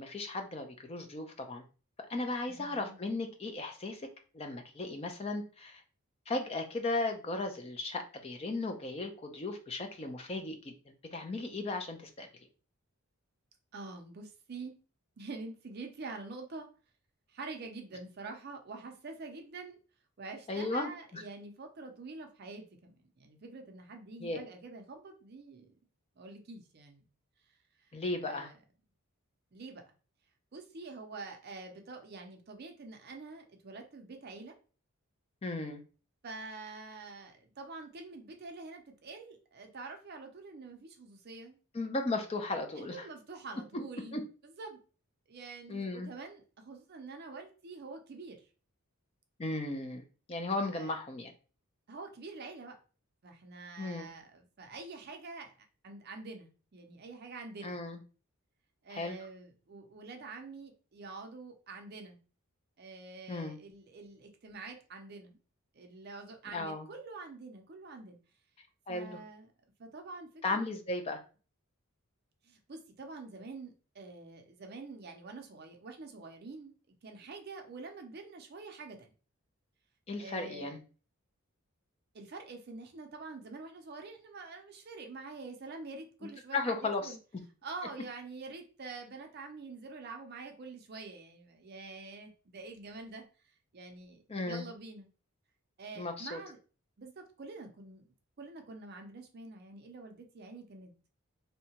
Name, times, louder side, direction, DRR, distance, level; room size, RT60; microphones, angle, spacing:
voice 1, 0.0-1.6 2.1-4.0 4.3-5.8 6.3-12.3 20.5-21.2 24.2-24.4 27.9-28.5 35.4-35.8 41.7-43.1 44.1-44.2 45.7-46.1 49.4-50.0 50.3-51.3 53.8-54.1 57.6-58.0 58.9-59.2 63.3-63.6 66.5-66.9 68.9-69.2 70.4-71.2 80.1-80.8 86.5-87.1 94.3-94.7 96.0-96.4, left 2 dB, 25° left, 5 dB, 0.4 m, -36 dB
voice 2, 2.5-3.0 13.7-14.8 15.2-16.7 17.3-19.8 20.2-25.7 26.2-27.0 28.2-28.6 29.5-29.8 30.5-34.6 36.2-41.6 42.8-44.8 45.3-48.5 50.7-50.9 51.9-52.8 53.2-55.5 55.8-57.8 58.8-62.2 62.8-65.4 65.7-68.2 68.9-69.5 69.8-70.6 72.4-76.7 77.0-79.1 80.2-80.8 82.1-87.2 87.6-93.3 93.7-95.1 95.8-96.6 97.0-98.1 98.4-100.9, right 3 dB, 45° right, 4 dB, 0.5 m, -46 dB
2.7 x 2.1 x 2.8 m, 0.36 s
head